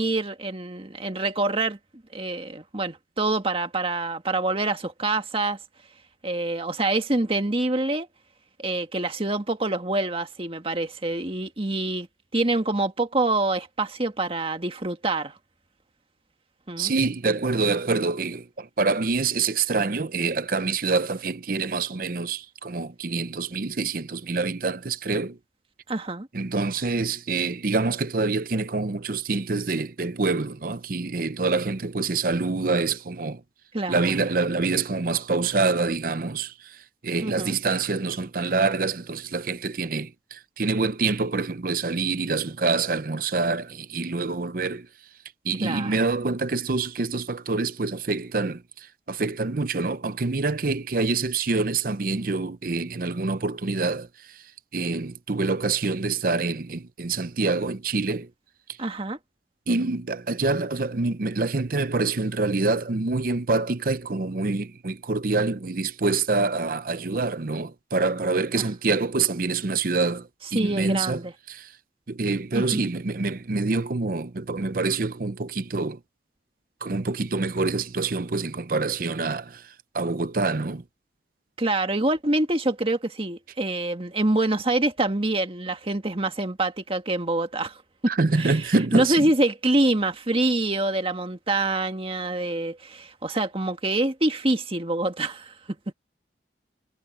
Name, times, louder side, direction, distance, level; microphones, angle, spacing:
voice 1, 0.0-1.8 2.1-5.6 6.2-8.1 8.6-12.1 12.3-15.3 16.7-16.9 25.9-26.3 33.7-34.1 37.2-37.5 45.6-45.9 58.8-59.2 68.5-68.6 70.5-71.3 72.5-72.8 81.6-88.1 88.4-88.6 88.9-95.5, right 2 dB, 30° right, 1.7 m, -26 dB
voice 2, 16.8-25.4 26.3-33.4 33.9-44.9 45.4-54.4 54.7-58.3 59.7-71.2 71.5-71.7 72.1-76.0 76.8-80.8 88.1-89.3, right 3 dB, 50° right, 0.7 m, -26 dB
head